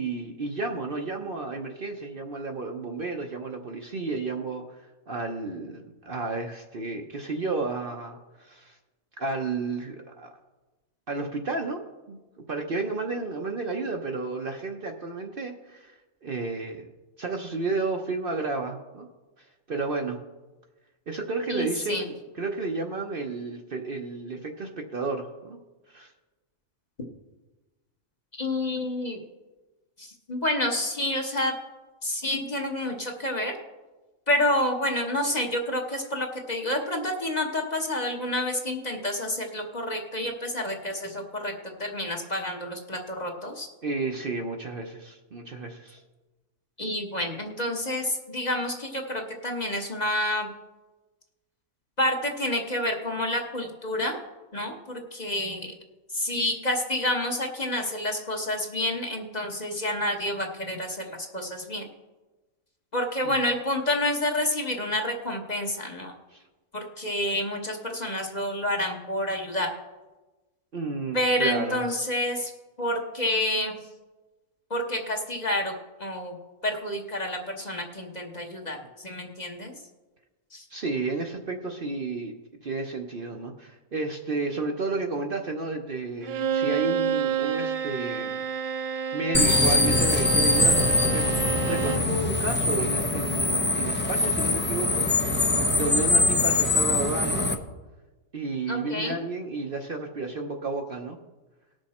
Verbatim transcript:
y, y llamo, ¿no? Llamo a emergencia, llamo a los bomberos, llamo a la policía, llamo al, a este, qué sé yo, a, al, a- al hospital, ¿no? Para que vengan, manden, manden ayuda, pero la gente actualmente eh, saca sus videos, filma, graba, ¿no? Pero bueno, eso creo que le Y sí, dicen, creo que le llaman el, fe- el efecto espectador, ¿no? y bueno, sí, o sea, sí tiene mucho que ver, pero bueno, no sé, yo creo que es por lo que te digo, de pronto a ti no te ha pasado alguna vez que intentas hacer lo correcto y a pesar de que haces lo correcto terminas pagando los platos rotos. Y sí, muchas veces, muchas veces. Y bueno, entonces digamos que yo creo que también es una parte tiene que ver como la cultura, ¿no? Porque si castigamos a quien hace las cosas bien, entonces ya nadie va a querer hacer las cosas bien. Porque bueno, el punto no es de recibir una recompensa, ¿no? Porque muchas personas lo, lo harán por ayudar. Mm, Pero claro. entonces, ¿por qué, por qué castigar o, o perjudicar a la persona que intenta ayudar? ¿Sí me entiendes? Sí, en ese aspecto sí tiene sentido, ¿no? Este, sobre todo lo que comentaste, ¿no? De, de si hay un, un este médico, alguien cerca que quiere ayudarte, porque recuerdo que hubo un caso en, en, en España, si no me equivoco, donde una tipa se estaba ahogando y Ok. viene alguien y le hace respiración boca a boca, ¿no?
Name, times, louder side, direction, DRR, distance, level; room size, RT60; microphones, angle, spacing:
voice 1, 0.0-4.8 5.1-8.8 9.2-10.3 11.1-11.8 12.1-12.2 12.5-16.9 17.2-19.1 19.7-20.2 21.1-25.6 25.9-26.1 43.8-46.0 63.2-63.3 66.3-66.4 70.7-71.8 80.7-82.3 82.6-88.4 88.9-97.5 98.3-101.2, right 3 dB, 45° right, 3 dB, 0.9 m, -32 dB
voice 2, 21.5-22.0 28.4-29.2 30.0-31.5 32.0-33.5 34.3-41.5 41.8-43.7 46.8-50.5 52.0-54.2 54.5-55.7 56.1-61.9 62.9-66.1 66.7-69.7 71.1-72.5 72.8-73.9 74.7-75.7 76.0-76.3 76.6-79.7 80.5-80.6 98.7-99.2, left 1 dB, 30° left, 1 dB, 1.2 m, -29 dB
Bowed string instrument, 86.2-92.1, right 7 dB, 70° right, 0.4 m, -29 dB
sound 1, 89.3-97.5, left 2 dB, 10° left, 0.5 m, -23 dB
19.0 x 6.4 x 4.3 m, 1.2 s
omnidirectional pair, 1.4 m